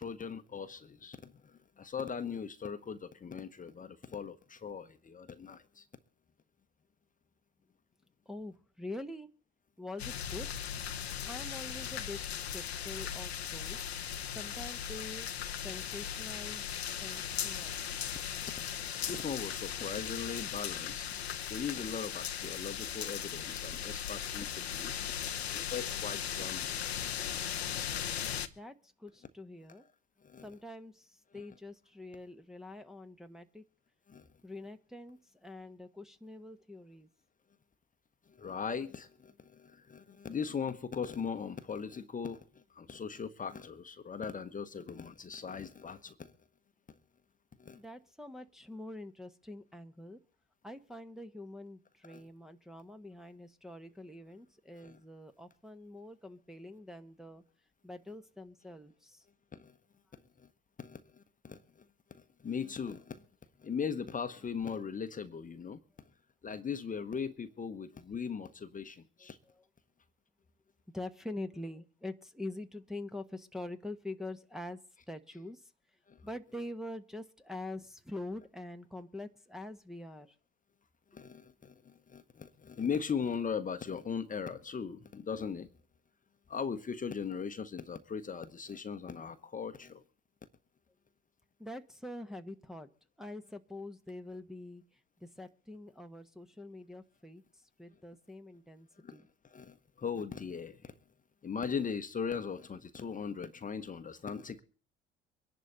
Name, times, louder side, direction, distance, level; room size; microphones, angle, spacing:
voice 1, 0.0-5.8 18.5-21.2 21.5-25.1 25.5-26.8 30.2-30.5 31.3-31.4 34.1-34.3 38.3-46.3 47.6-47.8 52.1-52.2 54.8-55.0 59.5-59.8 60.4-60.5 60.8-61.6 62.1-63.2 63.6-65.8 66.4-69.4 76.1-76.2 81.1-85.7 86.5-90.0 99.0-100.9 101.4-104.6, left 6 dB, 25° left, 1.1 m, -39 dB
voice 2, 8.3-9.3 9.8-10.5 11.2-12.2 12.5-13.9 14.3-15.3 15.6-16.6 17.0-18.0 28.5-29.8 30.4-33.6 34.4-37.1 47.8-50.2 50.6-57.4 57.8-59.2 67.8-67.9 69.2-69.6 70.9-74.8 75.1-75.7 76.2-80.3 91.6-92.9 93.2-99.2, left 2 dB, ahead, 1.2 m, -45 dB
sound 1, 10.0-28.5, left 9 dB, 85° left, 0.8 m, -38 dB
24.0 x 11.0 x 4.0 m
hypercardioid pair, 60°, 31 cm